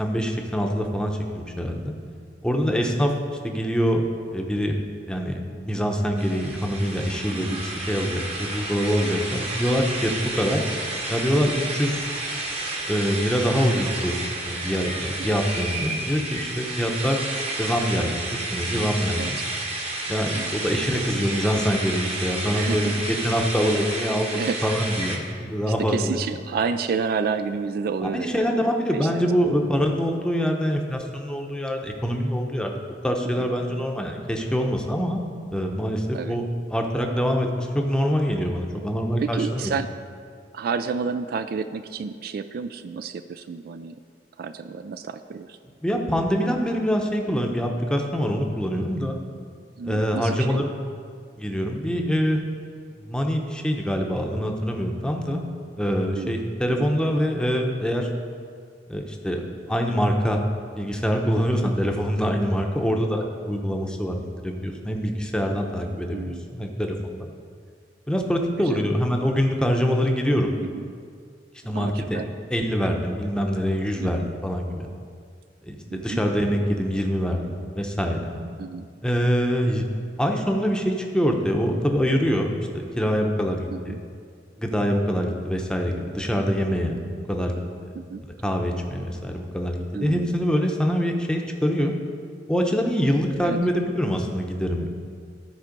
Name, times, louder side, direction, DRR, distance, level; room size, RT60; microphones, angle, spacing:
voice 1, 0.0-2.0 2.4-3.1 3.4-4.0 4.3-4.7 5.1-5.4 5.6-10.6 11.1-12.1 12.9-14.2 14.5-17.2 17.6-19.4 20.1-22.9 23.2-26.2 28.0-35.2 35.5-39.7 45.8-49.2 49.8-50.7 51.4-52.4 53.0-55.4 55.8-58.1 58.9-59.4 59.7-60.4 60.8-67.3 68.1-70.6 71.6-72.2 72.5-74.9 75.7-78.4 79.0-79.8 80.2-83.9 84.6-87.0 87.3-87.5 88.4-91.9 92.5-94.9, equal, 5° left, 2 dB, 0.8 m, -24 dB
sound 1, 6.2-25.2, right 2 dB, 35° right, 1.1 m, -31 dB
voice 2, 19.2-19.5 20.3-20.6 22.5-23.1 24.3-24.7 25.9-29.3 33.4-33.5 36.1-36.4 39.2-39.9 40.5-44.0 44.4-45.6 49.8-50.6 56.1-56.4 56.8-56.9 61.6-61.7 66.1-66.5 68.6-68.8 70.6-70.9 71.7-72.3 74.0-74.3 75.9-76.2 78.6-78.9 81.7-81.8 83.7-84.0 88.0-88.2 89.9-90.3 93.4-93.6, right 5 dB, 55° right, 11 dB, 0.3 m, -30 dB
13.5 x 4.5 x 5.2 m, 2.1 s
head